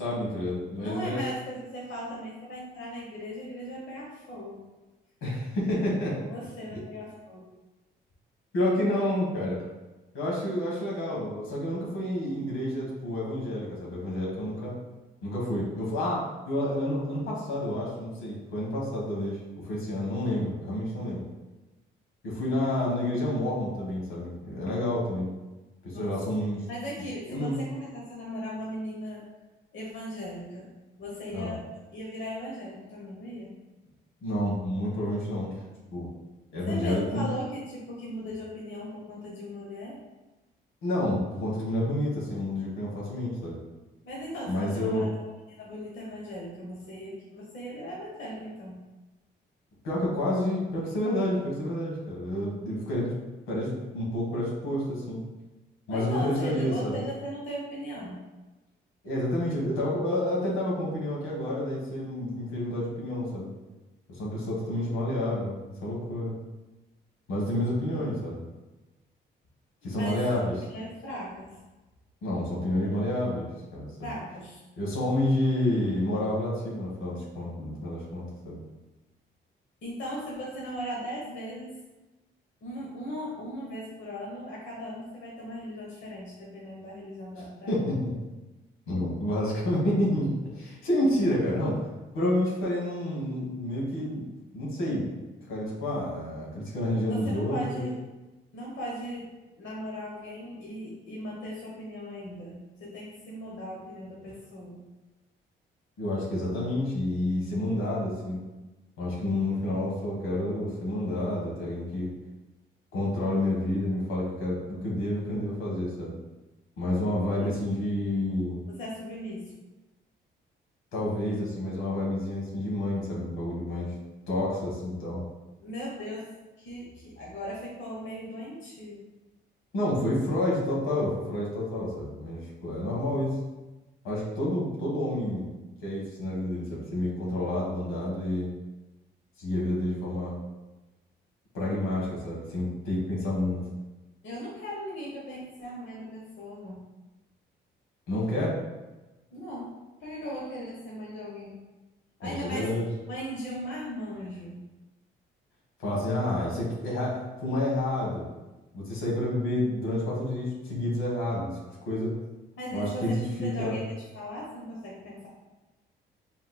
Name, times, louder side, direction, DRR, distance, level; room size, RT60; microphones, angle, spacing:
voice 1, 0.0-1.2 5.2-6.2 6.7-6.8 8.5-9.6 10.1-14.7 15.2-21.2 22.2-25.3 25.8-26.6 27.3-27.6 31.3-31.5 34.2-35.5 35.9-36.1 36.5-37.3 40.8-43.6 44.5-45.1 49.8-53.1 53.5-55.2 55.9-57.0 59.0-63.5 64.1-65.5 65.8-66.3 67.3-68.4 69.8-70.5 72.2-74.1 74.8-78.6 87.7-88.1 88.9-90.3 90.5-91.9 92.1-94.3 94.5-95.1 95.5-97.8 106.0-108.4 109.0-112.1 112.9-116.1 116.8-118.6 120.9-123.9 124.3-125.2 129.7-133.3 134.0-135.5 135.8-138.5 139.4-140.3 141.5-143.6 148.1-148.6 152.2-152.9 155.8-158.3 158.7-161.6 161.9-162.1 162.7-163.8, left 1 dB, 85° left, -4 dB, 1.4 m, -29 dB
voice 2, 0.8-4.6 6.1-7.4 25.9-26.2 26.7-29.2 29.7-30.7 31.0-31.7 31.9-33.6 36.7-39.9 44.0-45.3 45.6-48.8 55.9-58.2 69.8-70.4 70.7-71.6 74.0-74.6 79.8-81.7 82.6-88.1 97.0-98.0 98.5-104.8 117.4-117.5 118.7-119.5 125.6-126.3 126.6-129.0 144.2-146.9 149.3-151.6 152.2-152.7 153.1-154.6 162.6-165.3, equal, 70° left, -5 dB, 1.0 m, -38 dB
5.5 x 3.1 x 2.2 m, 1.1 s
cardioid pair, 90°, 20 cm